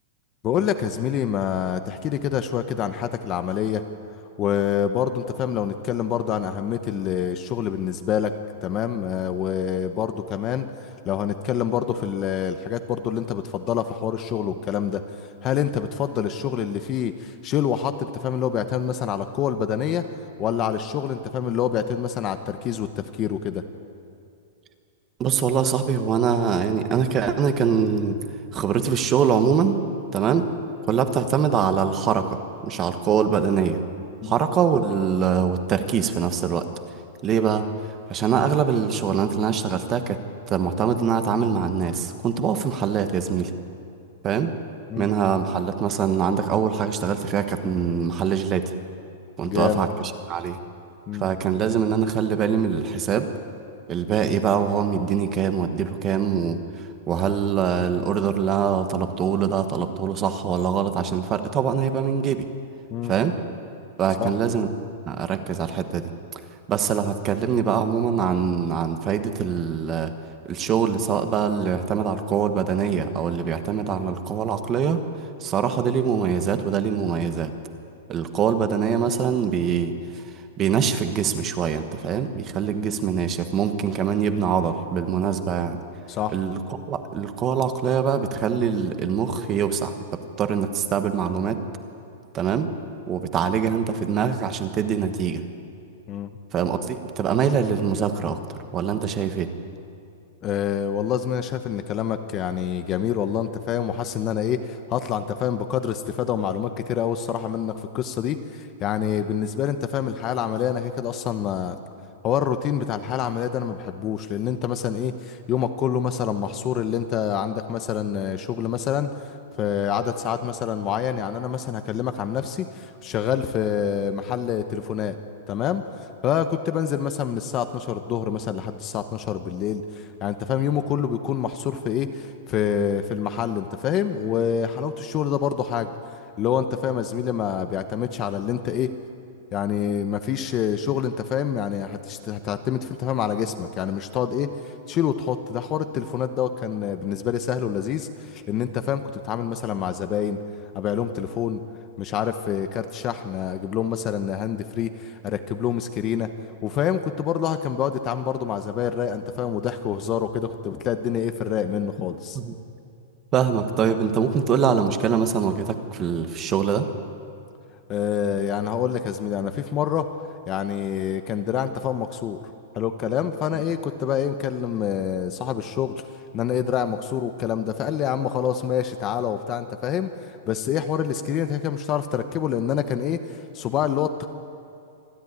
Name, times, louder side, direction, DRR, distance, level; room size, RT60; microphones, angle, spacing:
voice 1, 0.4-3.8 4.4-8.3 8.6-20.0 20.4-23.6 34.2-34.3 44.9-45.1 49.4-49.8 51.1-51.3 62.9-63.1 64.2-64.3 86.1-86.4 96.1-96.3 100.4-111.8 112.2-119.3 119.6-125.1 125.5-135.9 136.4-138.9 139.5-150.4 150.7-151.6 152.0-156.3 156.6-162.4 167.9-170.1 170.5-172.4 172.7-176.0 176.3-184.3, left 9 dB, 20° left, 9 dB, 0.8 m, -26 dB
voice 2, 25.2-28.2 28.5-29.8 30.1-30.5 30.9-32.4 32.6-33.8 34.2-36.7 37.2-37.7 38.1-40.2 40.5-43.5 44.2-44.5 45.0-48.7 49.4-49.9 50.3-50.6 51.2-53.3 53.9-62.5 63.1-63.3 64.0-64.7 65.1-66.4 66.7-70.1 70.4-75.0 75.4-77.5 78.1-80.2 80.6-85.8 86.3-86.6 86.9-89.9 90.4-91.6 92.3-92.7 93.1-95.4 96.5-98.4 98.7-99.5 162.3-162.5 163.3-166.9, right 7 dB, 20° right, 8 dB, 1.1 m, -23 dB
25.5 x 13.5 x 9.7 m, 2.5 s
supercardioid pair, 175°, 0 cm